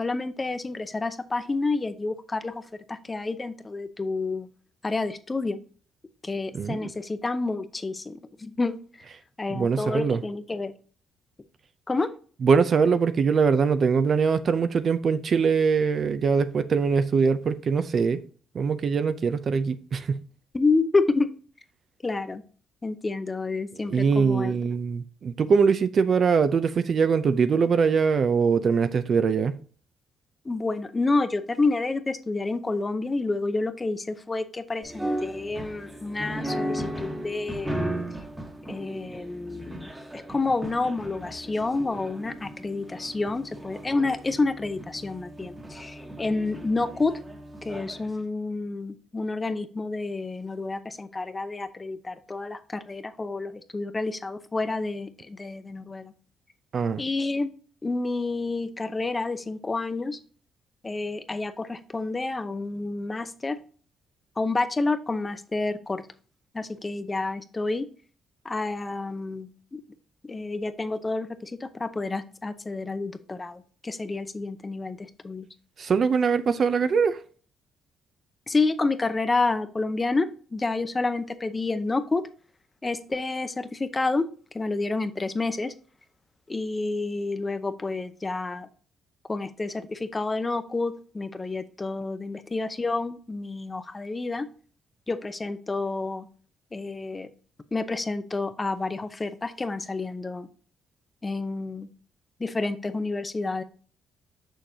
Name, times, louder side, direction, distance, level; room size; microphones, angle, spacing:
voice 1, 0.0-4.5 4.8-5.6 6.2-9.1 9.4-10.7 11.9-12.1 20.5-21.3 22.0-22.4 22.8-24.6 30.4-38.0 38.7-47.2 47.6-56.1 57.0-57.5 57.8-60.2 60.8-63.6 64.4-66.1 66.5-67.9 68.4-69.8 70.2-75.5 78.5-82.3 82.8-84.3 84.5-85.7 86.5-88.7 89.3-94.5 95.1-96.3 96.7-97.3 97.7-100.5 101.2-101.9 102.4-103.6, left 3 dB, 25° left, 0.7 m, -29 dB
voice 2, 6.5-6.9 9.5-10.2 12.4-18.2 18.5-20.2 23.9-29.6 56.7-57.0 75.8-77.2, right 5 dB, 50° right, 0.5 m, -22 dB
sound 1, 34.8-48.1, right 1 dB, 15° right, 1.3 m, -36 dB
6.5 x 6.4 x 2.8 m
cardioid pair, 90°, 0 cm